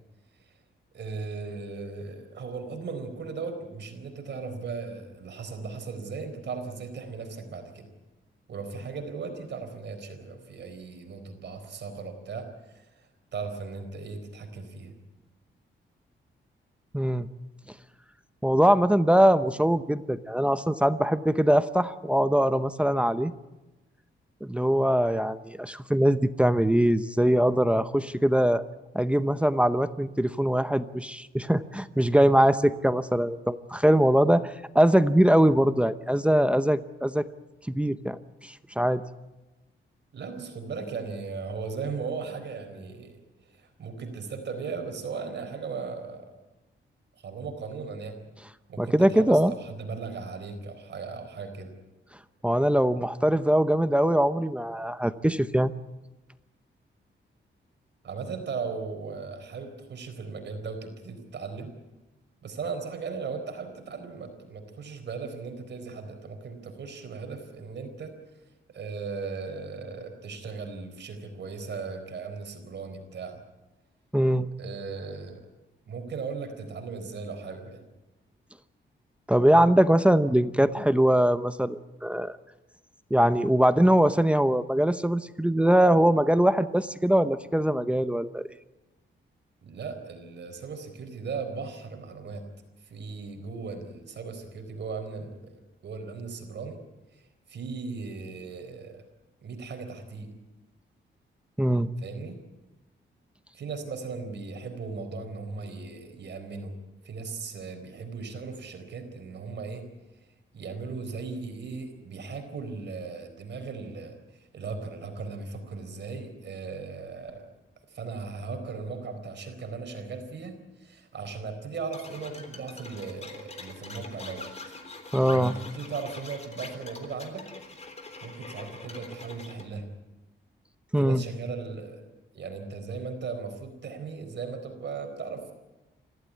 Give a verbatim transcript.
آه، هو الاضمن من كل دوت مش ان انت تعرف بقى اللي حصل ده حصل ازاي، انت تعرف ازاي تحمي نفسك بعد كده. ولو في حاجه دلوقتي تعرف ان هي تشيلها، لو في اي نقطه ضعف ثغره بتاع تعرف ان انت ايه تتحكم فيها. امم الموضوع عامة ده مشوق جدا، يعني أنا أصلا ساعات بحب كده أفتح وأقعد أقرأ مثلا عليه، اللي هو يعني أشوف الناس دي بتعمل إيه، إزاي أقدر أخش كده أجيب مثلا معلومات من تليفون واحد مش مش جاي معاه سكة مثلا. أنت متخيل الموضوع ده؟ أذى كبير قوي برضه، يعني أذى أذى أذى كبير، يعني مش مش عادي. لا بس خد بالك يعني هو زي ما هو حاجه يعني ممكن تستمتع بيها، بس هو يعني حاجه ما محرمه قانونا يعني. ما ممكن كده كده تتحبس لو اه. حد بلغ عليك او حاجه او حاجه كده. هو أنا لو محترف بقى وجامد قوي عمري ما هتكشف يعني. عامة انت لو حابب تخش في المجال ده وتبتدي تتعلم، بس انا انصحك يعني لو انت حابب تتعلم ما ت- ما تخشش بهدف ان انت تأذي حد. انت ممكن تخش بهدف ان انت آه، تشتغل في شركة كويسة كأمن سيبراني بتاع. امم آه، ممكن اقول لك تتعلم ازاي لو حابب يعني. طب إيه عندك مثلا لينكات حلوة مثلا؟ يعني وبعدين هو ثانية، هو مجال السايبر سيكيورتي ده هو مجال واحد بس كده ولا في كذا مجال ولا ايه؟ لا السايبر سيكيورتي ده بحر معلومات. في جوه السايبر سيكيورتي، جوه امن، جوه الامن السيبراني، في مية حاجة تحتيه. امم فاهمني؟ في ناس مثلا بيحبوا موضوع ان هم ي- يأمنوا. في ناس بيحبوا يشتغلوا في الشركات ان هم ايه، يعملوا زي ايه، بيحاكوا ال- دماغ ال- الهاكر. الهاكر ده بيفكر ازاي. آه، فانا ههكر الموقع بتاع الشركة اللي انا شغال فيها عشان ابتدي اعرف ايه نقطة الضعف اللي اللي في الموقع دوت. ولما اه. تبتدي تعرف ايه نقطة الضعف اللي موجودة عندك، ممكن ساعتها تبدأ تحاول تحلها. في ناس امم شغاله ال- يعني انت زي ما انت المفروض تحمي، زي ما تبقى بتعرف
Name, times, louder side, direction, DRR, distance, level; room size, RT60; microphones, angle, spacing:
voice 1, 0.9-7.9 8.5-14.9 40.1-43.2 43.4-46.4 47.2-48.2 48.7-51.7 58.0-61.7 62.4-68.2 68.7-73.4 74.6-75.5 75.9-77.8 89.6-92.5 92.8-96.8 97.1-99.0 99.4-100.3 102.0-102.4 103.5-106.7 107.0-109.9 110.5-117.5 117.9-124.5 125.3-127.5 128.2-129.9 131.0-132.0 132.3-135.5, right 4 dB, 65° right, 6 dB, 4.2 m, -37 dB
voice 2, 16.9-17.3 18.4-23.3 24.4-28.6 28.9-37.3 37.7-39.0 48.8-49.5 52.4-55.7 74.1-74.5 79.3-82.4 83.1-88.5 101.6-101.9 125.1-125.5 130.9-131.2, right 1 dB, 5° right, 11 dB, 0.8 m, -22 dB
sound 1, 121.9-129.7, left 3 dB, 35° left, 3.5 m, -43 dB
25.5 x 15.5 x 9.5 m, 1.1 s
wide cardioid pair, 130°, 20 cm